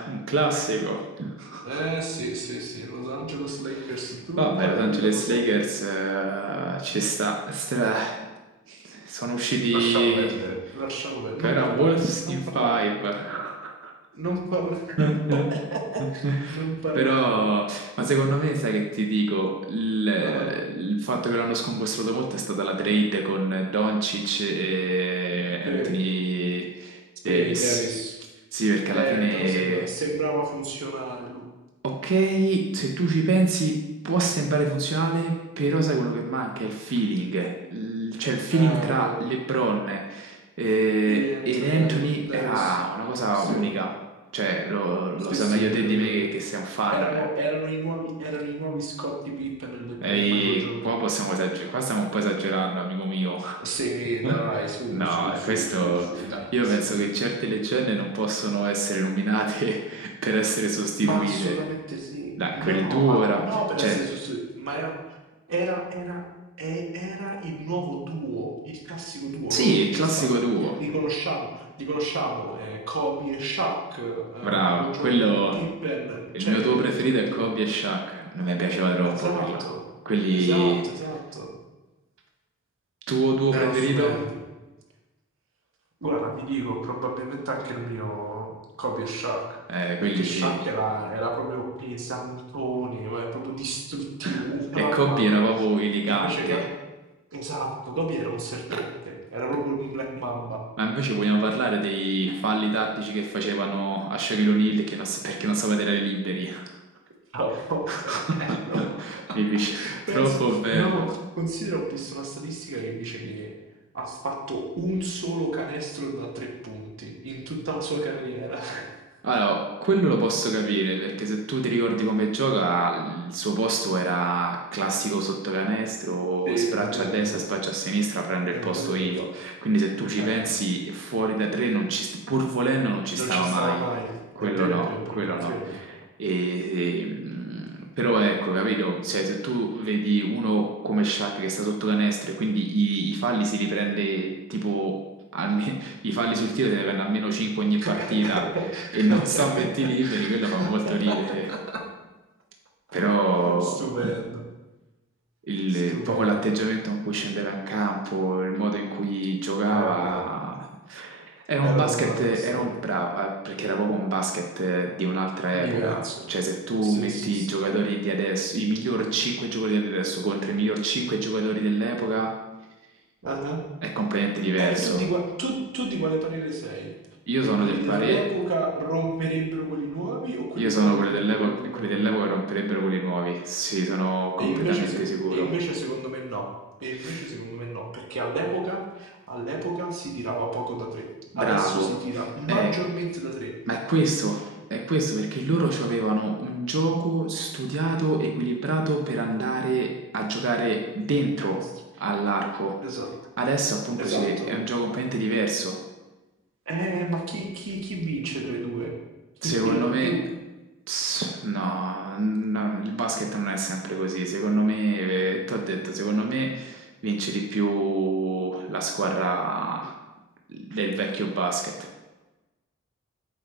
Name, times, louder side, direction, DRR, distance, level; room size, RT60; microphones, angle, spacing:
voice 1, 0.0-1.8 3.7-3.9 4.4-8.2 8.7-10.3 11.4-13.9 15.0-15.5 16.2-16.7 17.0-27.0 27.2-27.8 28.5-29.8 31.8-33.8 34.0-43.9 44.3-47.1 50.0-53.6 54.2-54.4 54.9-61.6 62.4-63.4 63.8-64.0 69.5-70.8 74.4-75.6 76.3-79.6 80.1-80.8 83.1-84.2 89.7-90.6 94.2-94.4 94.8-96.6 98.7-98.8 100.8-106.6 107.9-111.1 118.7-118.8 119.2-133.8 134.4-134.9 135.1-145.0 145.3-148.4 148.9-151.5 152.9-154.1 155.5-172.3 173.8-175.0 177.3-178.2 180.6-185.5 187.0-187.3 191.3-191.9 192.2-192.7 193.7-201.6 202.0-202.8 203.4-205.8 209.4-210.1 210.9-219.9 220.5-221.7, right 3 dB, 75° right, 2 dB, 0.6 m, -25 dB
voice 2, 1.6-5.5 9.7-11.9 12.2-12.7 14.1-15.0 15.3-17.5 20.2-20.5 25.7-25.9 27.3-28.2 28.9-31.5 38.5-39.2 41.1-42.8 43.3-43.6 45.3-46.1 46.9-50.9 53.6-57.1 61.0-65.2 65.5-66.2 66.6-70.4 70.8-77.5 79.0-79.9 80.3-81.5 83.5-84.4 86.0-89.6 90.1-95.4 96.0-96.6 97.3-100.6 107.3-108.8 109.3-109.4 109.7-110.4 110.7-111.0 111.4-113.5 113.9-118.9 126.5-127.5 128.5-129.1 130.2-130.5 133.1-134.1 134.4-135.8 147.8-151.2 151.5-151.8 153.4-154.4 155.7-156.6 159.7-160.2 161.6-162.8 165.5-166.3 166.8-167.6 173.2-173.6 174.6-177.0 177.4-182.1 184.4-186.5 186.8-191.1 191.3-193.5 201.4-201.6 202.8-203.1 204.0-204.5 206.7-209.0 209.4-210.2, right 2 dB, 90° right, 2 dB, 1.1 m, -30 dB
7.6 x 4.5 x 3.4 m, 1.1 s
head